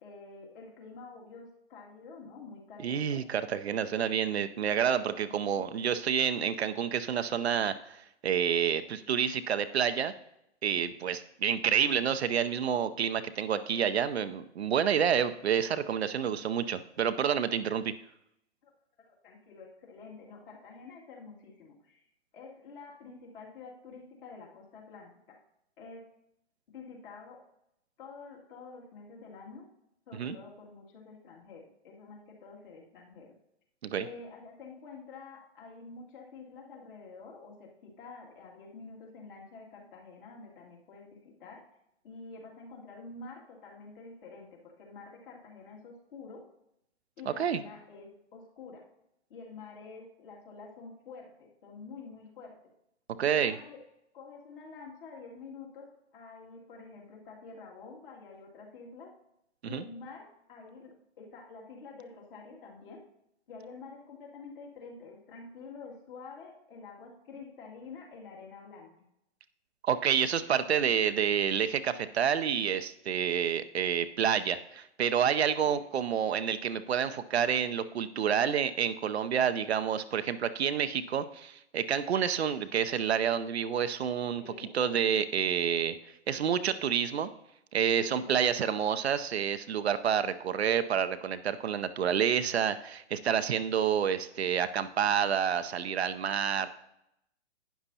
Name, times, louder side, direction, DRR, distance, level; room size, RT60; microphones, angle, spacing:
voice 1, 0.0-3.2 5.3-5.7 18.6-18.7 19.1-22.0 22.3-25.4 25.8-26.1 26.7-27.4 28.0-29.7 30.1-33.3 34.0-41.6 42.0-46.5 47.2-48.9 49.3-52.7 53.3-53.8 54.1-59.1 59.6-63.0 63.5-68.9 75.6-75.8 84.4-84.8 88.2-88.4, left 4 dB, 45° left, -2 dB, 2.5 m, -48 dB
voice 2, 2.8-10.1 10.6-17.9 30.1-30.4 33.8-34.0 47.4-47.6 53.2-53.5 59.7-59.8 69.8-85.9 86.3-87.3 87.7-96.7, right 8 dB, 60° right, 11 dB, 0.7 m, -29 dB
11.5 x 9.5 x 2.8 m, 0.80 s
figure-of-eight pair, 120°, 36 cm